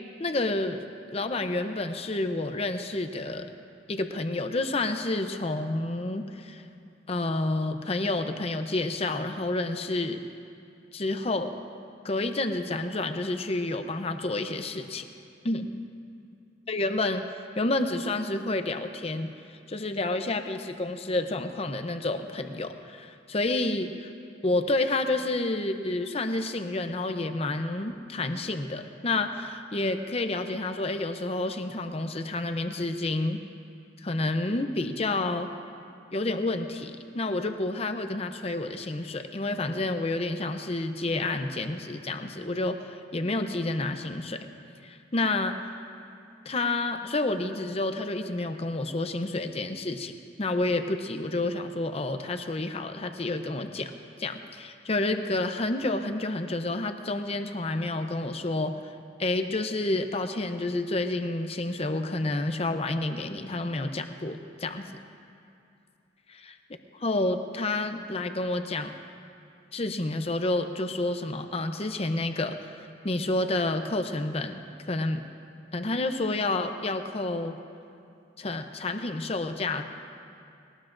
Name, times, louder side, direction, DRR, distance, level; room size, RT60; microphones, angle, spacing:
voice 1, 0.2-0.8 1.1-3.5 3.9-6.6 7.1-10.2 10.9-11.5 12.0-15.1 15.4-15.7 16.7-17.3 17.5-19.3 19.7-24.1 24.4-33.4 34.0-35.5 36.1-44.5 44.8-45.6 46.5-53.9 54.2-58.8 59.2-65.0 66.3-66.6 67.0-68.9 69.7-74.6 74.9-75.2 75.7-77.6 78.4-79.8, left 2 dB, 30° left, 7 dB, 0.6 m, -29 dB
21.0 x 18.5 x 2.6 m, 2.5 s
head